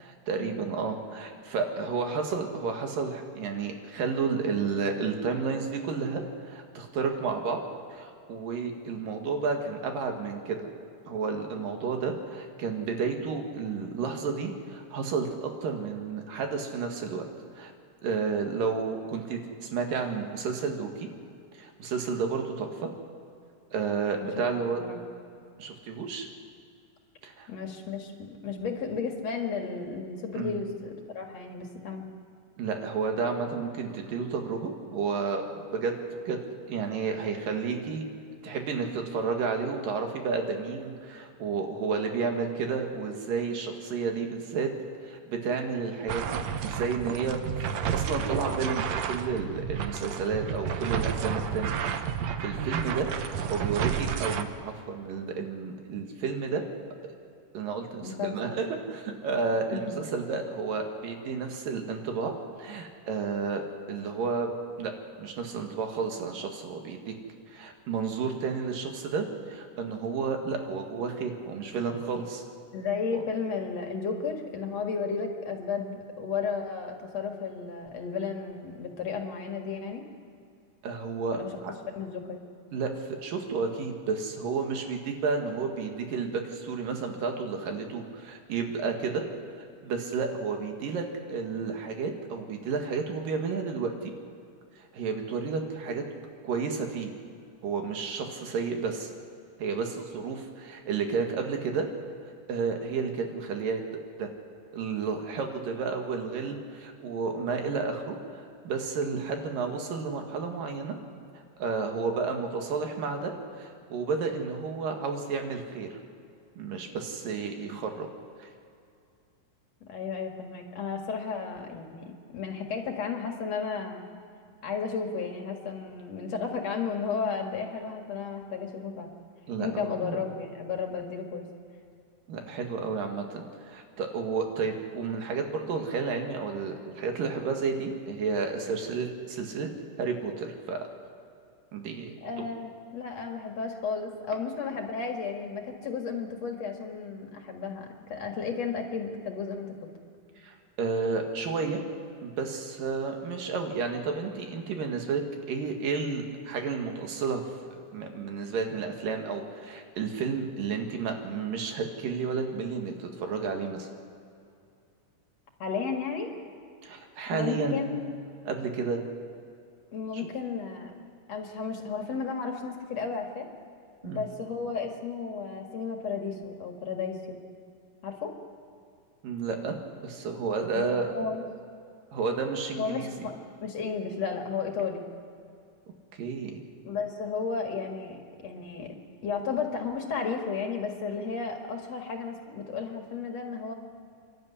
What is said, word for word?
تقريبا اه. فهو حصل هو حصل يعني خلوا التايم لاينز دي كلها تخترق مع بعض. والموضوع بقى كان ابعد من كده. هو ال- الموضوع ده كان بدايته اللحظة دي حصلت اكتر من حدث في نفس الوقت. آه، لو كنت سمعتي عن مسلسل لوكي، المسلسل ده برضه تحفة. آه، بتاع اللي هو شفته. شفتيهوش؟ مش مش مش بيج بيجست مان للسوبر هيروز بصراحة يعني، بس تمام. لا، هو ده عامة ممكن تديله تجربة. هو بجد بجد يعني هيخليكي تحبي انك تتفرجي عليه وتعرفي بقى ده مين وهو اللي بيعمل كده، وازاي الشخصية دي بالذات بتعمل الحاجات دي، ازاي ان هي اصلا طالعة فيلم في كل ال- المسلسلات او كل الافلام التانية. في الفيلم ده هو بيوريكي، او عفوا ال- ال- الفيلم ده، انا قلت نفس الكلمة. مسلسل. آه، المسلسل ده هو بيدي نفس الانطباع. آه اللي هو لا، مش نفس الانطباع خالص عن الشخص. هو بيديك منظور تاني للشخص ده، ان هو لا، هو جواه خير، هو مش فيلن خالص. زي هو فيلم ال- الجوكر، ان هو بيوري لك اسباب ورا تصرف ال- الفيلن بالطريقة المعينة دي يعني. هو ولا مش شفتش فيلم الجوكر؟ لا، ف- شفته اكيد، بس هو مش بيديك بقى ان هو بيديك الباك ستوري مثلا بتاعته اللي خلته يبقى كده. بس لا، هو بيديلك الحاجات، او بيديلك حاجات هو بيعملها دلوقتي. هي بتوري لك حاجات كويسة فيه. هو مش شخص سيء، بس هي بس الظروف اللي كانت قبل كده آه، هي اللي كانت مخلياه د- ده الحقد بقى والغل وما إلى آخره. بس لحد ما وصل لمرحلة معينة آه، هو بقى متصالح مع ده، وبدأ إن هو عاوز يعمل خير، مش بس يخرب. ايوه ايوه فاهمك. انا الصراحة يعني من حكايتك عنه حاسة ان انا عايزة اشوفه، يعني حاسة إن من شغفك عنه ان هو قد ايه حلو، حاسة ان انا محتاجة اشوفه فعلا. لا ممكن ابقى هو اجربه، يعني اجرب اديله فرصة. لا، حلو قوي عامة. ط- و- طيب، ومن حاجات برضو الخيال العلمي او الحاجات اللي بحبها زي دي، هي سلسلة سلسلة هاري بوتر. فدي برضو آه لا انا ما بحبهاش خالص، او مش ما بحبهاش يعني، ما كانتش جزء من طفولتي عشان احبها. ك- هتلاقيه كانت اكيد كانت جزء من طفولتك. آه شوية، بس آه مش قوي يعني. طب انتي انتي بالنسبة لك ايه ايه الحاجة المتأصلة في م- بالنسبة لك من الافلام، او الفيلم اللي انتي ما مش هتكلي ولا تملي انك تتفرجي عليه مثلا؟ حاليا يعني، حاليا، ممكن قبل كده. شوف. ممكن آه، أنا مش مش هو الفيلم ده معرفش ناس كتير قوي عارفاه، مم. بس هو اسمه آه، سينما باراديسو او بارادايسيو. عارفه؟ لا، بس هو ده آه هو مش هو ده مش هو مش انجليزي؟ مش انجلش، لا لا هو ايطالي. اوكي. بس هو يعني يعني يعتبر ت- هو مش تعريفه يعني، بس اللي هي اشهر حاجة ناس بتقولها على الفيلم ده ان هو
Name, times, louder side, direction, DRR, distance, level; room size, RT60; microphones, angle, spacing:
voice 1, 0.0-7.6 7.9-10.6 11.1-17.2 17.6-17.7 18.0-21.1 21.5-22.9 23.7-24.8 25.6-26.3 27.2-27.5 30.4-30.6 32.6-36.0 36.3-36.4 36.7-38.1 38.4-44.7 45.0-47.4 47.7-51.8 52.4-56.6 57.5-63.6 63.9-64.5 64.8-64.9 65.2-67.1 67.5-72.4 73.1-73.2 80.8-81.7 82.7-89.3 89.8-91.0 91.3-94.1 94.9-96.0 96.4-97.1 97.6-99.1 99.6-101.9 102.5-103.8 104.2-104.3 104.7-108.2 108.7-111.0 111.6-116.0 116.6-118.1 118.4-118.5 129.5-130.2 132.3-139.7 140.0-140.9 141.7-142.1 150.4-151.8 152.2-155.2 155.5-157.4 157.7-163.9 166.8-167.9 168.5-169.0 170.1-170.3 174.0-174.2 179.2-179.8 180.0-181.3 182.1-183.3 186.2-186.6, right 5 dB, 90° right, 4 dB, 3.6 m, -31 dB
voice 2, 27.5-32.1 58.0-58.4 59.7-59.9 72.7-80.0 81.3-81.5 82.0-82.4 119.9-124.1 124.6-129.1 129.6-131.5 142.2-149.9 165.6-166.3 167.3-168.1 169.9-170.9 171.3-173.5 174.0-177.4 178.0-178.3 180.7-181.4 182.8-185.0 186.8-188.9 189.2-193.7, left 5 dB, 55° left, 3 dB, 2.8 m, -33 dB
sound 1, 46.1-54.4, right 8 dB, 65° right, 1.9 m, -31 dB
28.5 x 12.0 x 9.7 m, 2.4 s
omnidirectional pair, 3.8 m